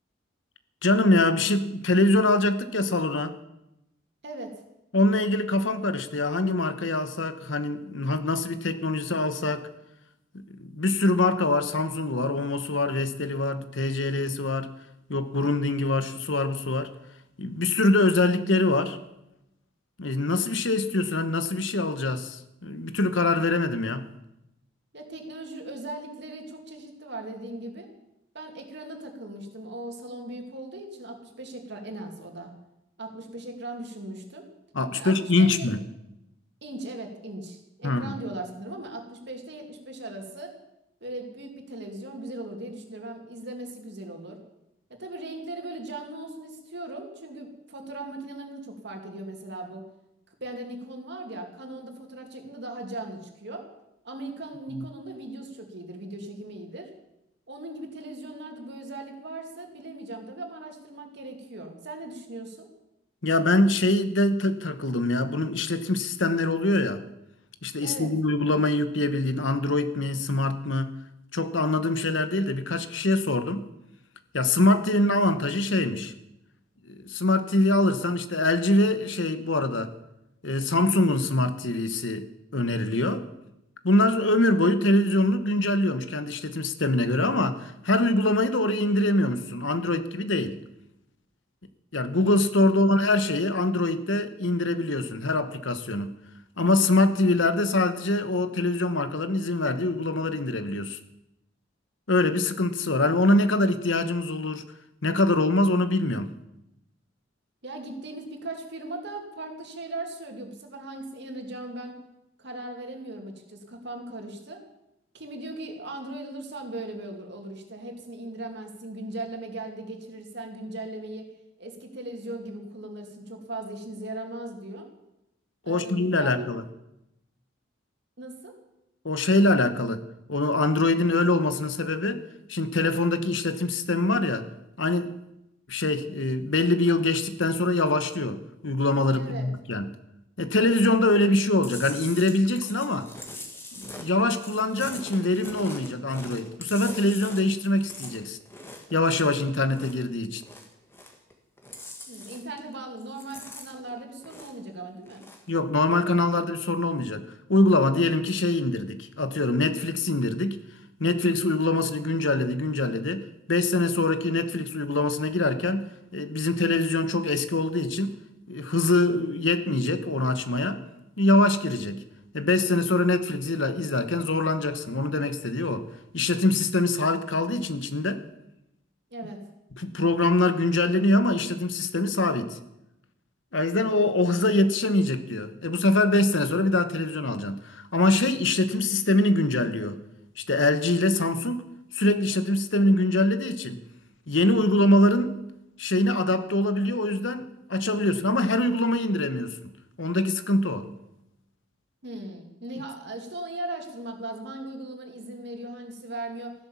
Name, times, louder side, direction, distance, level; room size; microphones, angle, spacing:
voice 1, 0.8-3.4 4.9-9.7 10.3-14.7 15.1-16.9 17.4-19.0 20.0-24.0 34.7-35.8 37.8-38.2 63.2-67.0 67.6-70.9 71.3-73.7 74.3-76.1 76.9-79.9 80.4-82.3 82.5-83.2 83.8-90.6 91.9-96.1 96.6-101.0 102.1-104.6 105.0-106.3 125.7-126.6 129.0-130.0 130.3-132.2 132.5-134.5 134.8-135.2 135.7-138.4 138.6-139.9 140.4-143.1 143.8-148.4 148.9-150.4 155.5-157.2 157.5-160.6 161.0-168.2 168.5-170.8 171.2-172.0 172.3-175.9 176.1-178.2 179.8-182.6 183.5-190.0 190.4-191.7 191.9-193.8 194.3-195.4 195.8-197.4 197.7-199.6 200.0-200.9, left 2 dB, 75° left, 1.1 m, -24 dB
voice 2, 4.2-4.6 24.9-27.9 28.3-32.5 33.0-34.5 34.9-35.7 36.6-40.5 41.0-44.4 44.9-49.8 50.4-53.7 54.0-56.9 57.5-62.7 67.8-68.1 92.6-92.8 107.6-111.9 112.4-114.6 115.1-121.3 121.6-124.9 125.6-126.5 128.2-128.5 139.2-139.5 152.1-155.2 179.1-179.4 202.0-206.5, right 2 dB, 65° right, 2.6 m, -38 dB
Chewing mastication, 141.6-150.1 150.4-151.3 151.6-152.7 153.0-154.7 155.0-155.5, left 2 dB, 15° left, 1.9 m, -42 dB
15.0 x 11.5 x 7.2 m
head